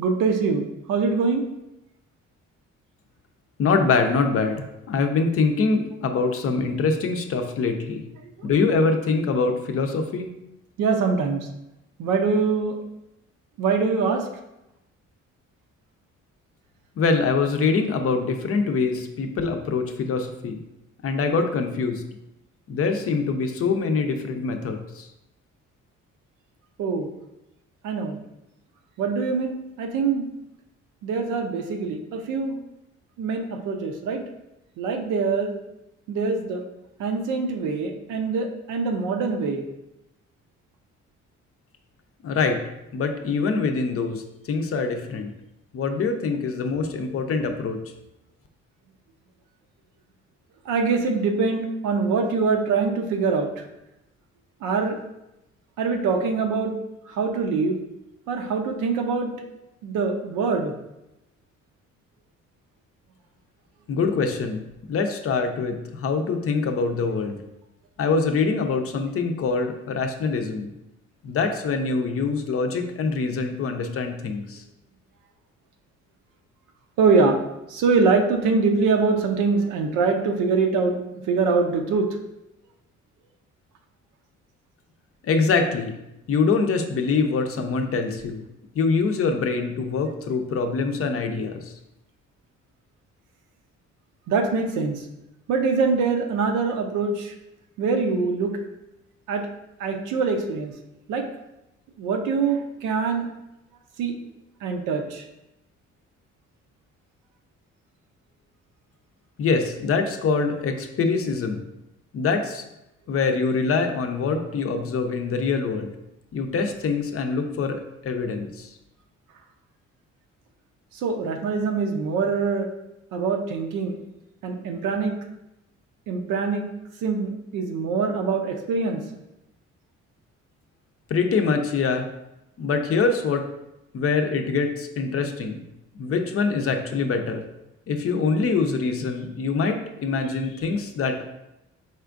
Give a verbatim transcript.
Good to see you. How's it going? Not bad, not bad. I've been thinking about some interesting stuff lately. Do you ever think about philosophy? Yeah, sometimes. Why do you why do you ask? Well, I was reading about different ways people approach philosophy, and I got confused. There seem to be so many different methods. Oh, I know. What do you mean? I think there are basically a few main approaches, right? Like there there's the ancient way and the and the modern way. Right, but even within those, things are different. What do you think is the most important approach? I guess it depends on what you are trying to figure out. Are are we talking about how to live or how to think about the world? Good question. Let's start with how to think about the world. I was reading about something called rationalism. That's when you use logic and reason to understand things. Oh yeah. So you like to think deeply about some things and try to figure it out figure out the truth. Exactly. You don't just believe what someone tells you, you use your brain to work through problems and ideas. That makes sense. But isn't there another approach where you look at actual experience? Like what you can see and touch. Yes, that's called empiricism. That's where you rely on what you observe in the real world. You test things and look for evidence. So rationalism is more about thinking and empiric empiricism is more about experience. Pretty much, yeah. But here's what where it gets interesting. Which one is actually better? If you only use reason, you might imagine things that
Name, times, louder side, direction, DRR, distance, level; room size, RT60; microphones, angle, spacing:
voice 1, 0.0-1.4 8.4-8.5 10.8-11.5 12.0-12.8 13.6-14.3 26.8-27.1 27.8-28.2 29.0-30.3 31.0-32.6 33.2-34.2 34.8-35.5 36.1-36.6 37.0-39.6 50.7-53.7 54.6-55.0 55.8-56.8 57.1-57.8 58.3-59.3 59.8-60.7 77.0-77.4 77.7-82.1 94.3-95.1 95.5-97.3 97.8-98.6 99.3-99.5 99.8-100.7 101.1-101.3 102.0-103.3 104.0-104.2 104.6-105.2 120.9-122.7 123.1-124.0 124.4-125.2 126.1-126.7 127.0-129.0, right 4 dB, 90° right, 4 dB, 0.6 m, -24 dB
voice 2, 3.6-8.0 8.4-10.3 17.0-20.6 21.0-22.0 22.7-25.1 42.2-42.6 42.9-45.3 45.7-47.8 63.9-64.6 64.9-67.4 68.0-70.7 71.2-74.6 85.2-85.9 86.3-88.4 88.8-91.7 109.4-111.6 112.1-112.6 113.1-115.9 116.3-118.7 131.1-132.1 132.6-133.5 133.9-135.6 135.9-137.4 137.9-141.2, left 4 dB, 50° left, 6 dB, 0.5 m, -24 dB
4.3 x 3.4 x 2.5 m, 0.89 s
cardioid pair, 90°, 30 cm